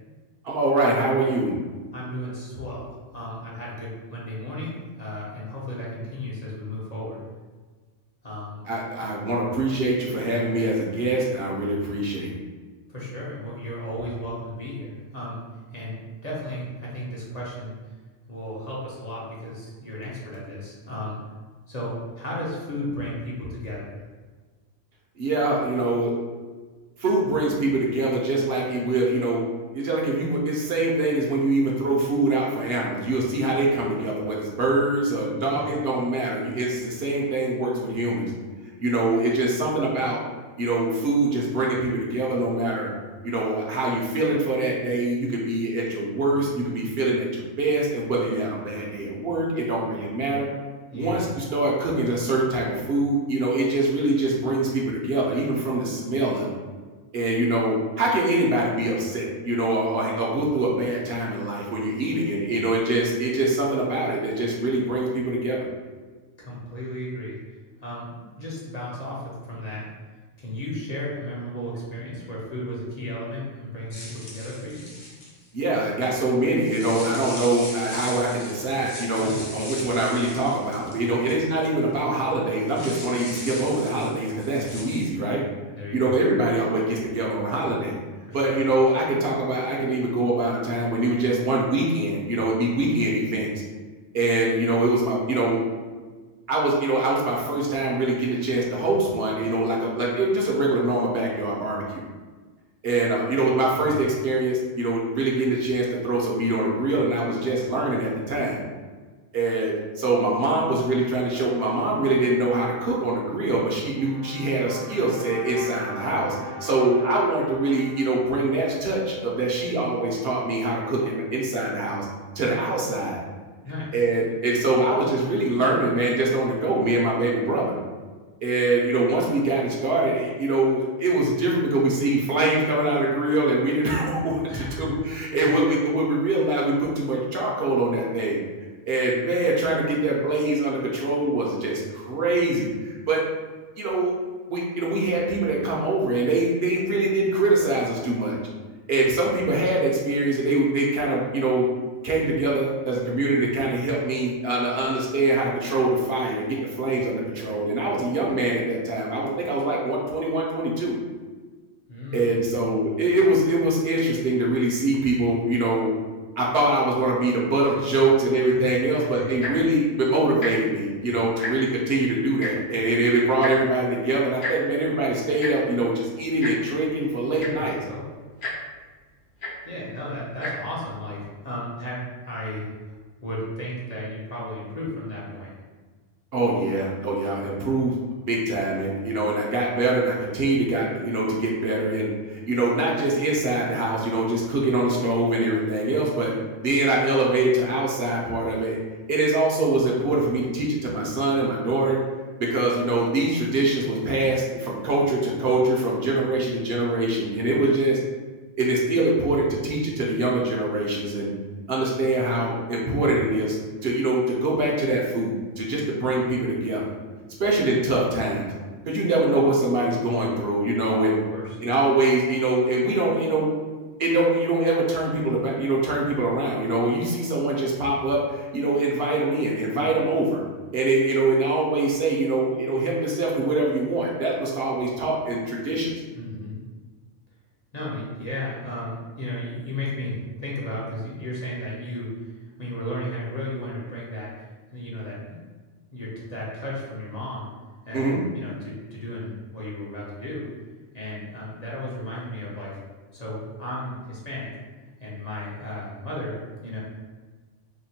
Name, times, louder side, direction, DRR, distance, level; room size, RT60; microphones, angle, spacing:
voice 1, 0.4-1.5 8.7-12.3 25.2-26.1 27.0-29.4 29.7-38.3 38.8-40.2 40.6-42.9 43.2-50.5 50.9-56.5 57.1-65.7 75.5-85.4 85.9-88.0 88.3-93.5 94.1-95.6 96.5-102.0 102.8-108.6 109.3-116.4 116.6-122.1 122.4-123.2 123.9-127.8 128.4-138.4 138.9-143.2 143.8-144.1 144.5-148.4 148.9-151.7 152.0-161.0 162.1-165.9 166.4-177.7 186.3-188.0 188.3-196.3 196.6-198.8 199.1-202.0 202.4-208.0 208.6-211.3 211.7-216.8 217.4-218.5 218.9-221.2 221.6-223.5 224.0-230.4 230.7-235.9 247.9-248.2, right 2 dB, 60° right, -2 dB, 0.8 m, -24 dB
voice 2, 1.9-7.2 8.2-8.7 12.9-15.4 15.7-17.8 18.3-21.2 21.7-23.9 35.3-35.7 50.9-51.2 66.4-69.9 70.4-74.8 79.1-79.5 81.1-81.4 85.7-86.2 88.2-88.6 103.7-104.0 123.6-124.0 134.5-135.0 135.4-135.6 161.9-162.4 167.6-167.7 168.5-168.7 169.0-169.3 177.3-178.1 179.6-182.9 183.2-185.5 221.3-221.6 236.1-236.6 237.7-245.4 245.9-247.5 247.8-250.5 250.9-252.7 253.1-254.5 255.0-256.8, left 1 dB, 40° left, -6 dB, 0.7 m, -34 dB
sound 1, 73.9-75.5 76.5-81.7 81.9-82.0 82.7-85.1, left 1 dB, 80° left, 1.1 m, -39 dB
sound 2, 113.9-120.2, equal, 90° right, 1.1 m, -40 dB
Tick-tock, 169.3-169.7 170.3-170.5 170.8-171.0 171.3-171.8 172.4-172.5 173.4-173.5 174.4-174.5 175.4-175.5 176.4-176.5 177.1-177.2 177.4-177.7 178.4-178.5 179.4-179.5 180.3-180.5 181.2-181.3, left 1 dB, 60° left, 1.1 m, -30 dB
2.8 x 2.1 x 4.1 m, 1.4 s
omnidirectional pair, 1.3 m